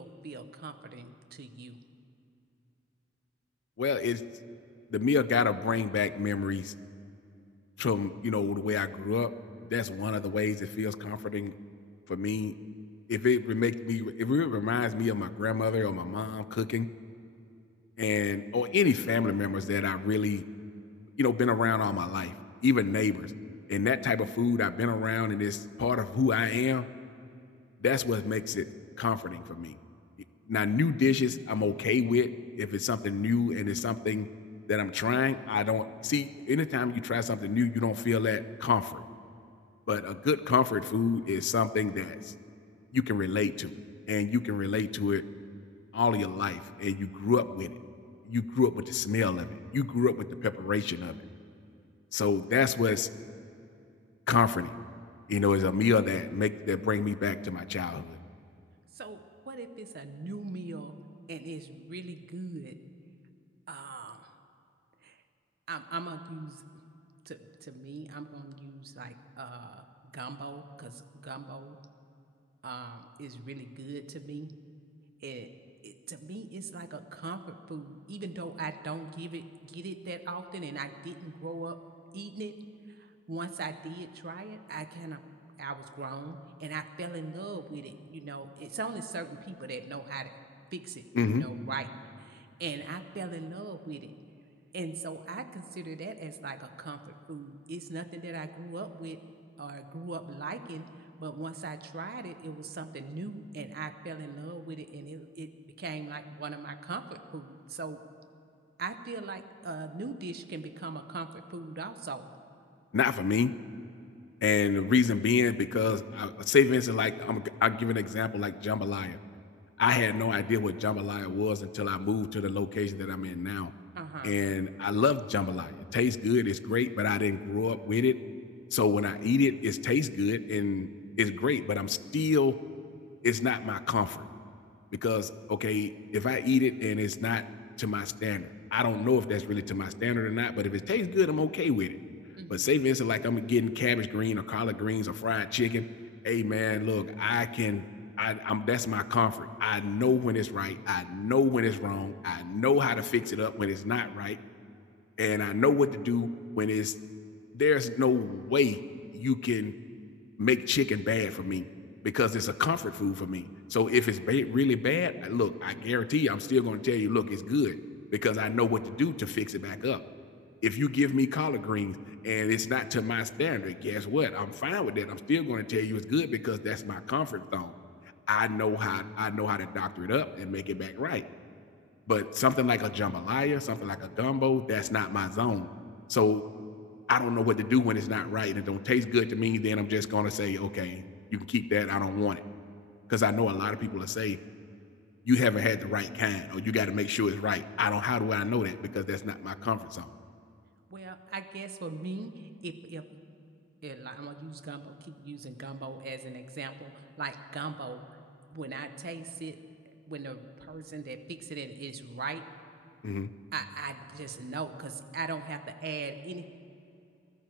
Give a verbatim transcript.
feel comforting to you? Well, it's the meal gotta bring back memories from, you know, the way I grew up. That's one of the ways it feels comforting for me. If it makes me, if it reminds me of my grandmother or my mom cooking, and or any family members that I really, you know, been around all my life, even neighbors, and that type of food I've been around and it's part of who I am, that's what makes it comforting for me. Now, new dishes I'm okay with. If it's something new and it's something that I'm trying, I don't see, anytime you try something new, you don't feel that comfort. But a good comfort food is something that you can relate to, and you can relate to it all of your life, and you grew up with it. You grew up with the smell of it. You grew up with the preparation of it. So that's what's comforting, you know, is a meal that make that bring me back to my childhood. So what if it's a new meal and it's really good? Um, I'm, I'm gonna use to to me. I'm gonna use like uh, gumbo, because gumbo um, is really good to me. It, it to me it's like a comfort food, even though I don't give it get it that often, and I didn't grow up eating it. Once I did try it, I kind of I was grown and I fell in love with it. You know, it's only certain people that know how to fix it, you know, Mm-hmm. right. And I fell in love with it. And so I consider that as like a comfort food. It's nothing that I grew up with or grew up liking, but once I tried it, it was something new and I fell in love with it, and it, it became like one of my comfort foods. So I feel like a new dish can become a comfort food also. Not for me. And the reason being because, I, say for instance, like I'm, I'll give an example like jambalaya. I had no idea what jambalaya was until I moved to the location that I'm in now. Uh-huh. And I love jambalaya. It tastes good, it's great, but I didn't grow up with it. So when I eat it, it tastes good and it's great, but I'm still, it's not my comfort. Because, okay, if I eat it and it's not to my standard, I don't know if that's really to my standard or not, but if it tastes good, I'm okay with it. But say for instance, like I'm getting cabbage green or collard greens or fried chicken. Hey man, look, I can, I, I'm, that's my comfort. I know when it's right. I know when it's wrong. I know how to fix it up when it's not right. And I know what to do when it's, there's no way you can make chicken bad for me because it's a comfort food for me. So if it's ba- really bad, look, I guarantee you, I'm still gonna tell you, look, it's good because I know what to do to fix it back up. If you give me collard greens and it's not to my standard, guess what? I'm fine with that. I'm still going to tell you it's good because that's my comfort zone. I know how I know how to doctor it up and make it back right. But something like a jambalaya, something like a gumbo, that's not my zone. So I don't know what to do when it's not right and it don't taste good to me. Then I'm just going to say, okay, you can keep that. I don't want it. Because I know a lot of people will say, you haven't had the right kind, or you got to make sure it's right. I don't. How do I know that? Because that's not my comfort zone. Well, I guess for me, if if, if like, I'm gonna use gumbo, keep using gumbo as an example. Like gumbo, when I taste it, when the person that fixes it is right, Mm-hmm. I, I just know because I don't have to add any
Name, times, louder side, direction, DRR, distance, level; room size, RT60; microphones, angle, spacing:
voice 1, 0.0-1.8 59.0-60.9 61.3-62.7 63.7-64.3 65.0-65.2 65.7-66.6 67.3-71.8 72.6-74.5 75.2-75.5 75.8-81.8 82.1-82.5 82.9-85.2 85.6-90.4 90.7-91.9 92.2-94.1 94.7-97.0 97.3-99.2 99.6-105.5 105.8-108.0 108.8-112.3 123.9-124.4 142.4-142.7 200.9-203.0 203.8-208.2 208.5-209.6 209.9-212.4 213.5-216.5, right 3 dB, 60° right, 10 dB, 0.7 m, -40 dB
voice 2, 3.8-4.2 4.9-6.7 7.8-9.3 9.6-11.5 12.1-12.5 13.1-16.9 18.0-20.4 21.2-22.3 22.6-23.3 23.7-26.9 27.8-28.7 29.0-29.8 30.5-32.3 32.6-34.3 34.7-39.0 39.9-42.3 42.9-43.8 44.1-45.2 45.9-47.8 48.2-51.2 52.1-53.1 54.3-54.7 55.3-58.2 91.1-91.5 112.9-113.5 114.4-119.2 119.8-123.7 124.2-128.2 128.7-130.9 131.2-132.5 133.2-134.2 135.0-137.4 137.8-142.0 142.5-145.8 146.2-147.8 148.2-154.4 155.2-156.3 156.6-156.9 157.5-158.8 159.1-159.7 160.4-161.6 162.0-167.8 168.1-170.0 170.6-172.0 172.2-177.7 178.3-181.2 182.1-185.7 186.1-186.4 187.1-191.0 191.3-192.4 193.1-194.4 195.2-200.1 213.0-213.3, left 5 dB, 80° left, 14 dB, 0.4 m, -28 dB
19.0 x 13.5 x 4.5 m, 2.5 s
head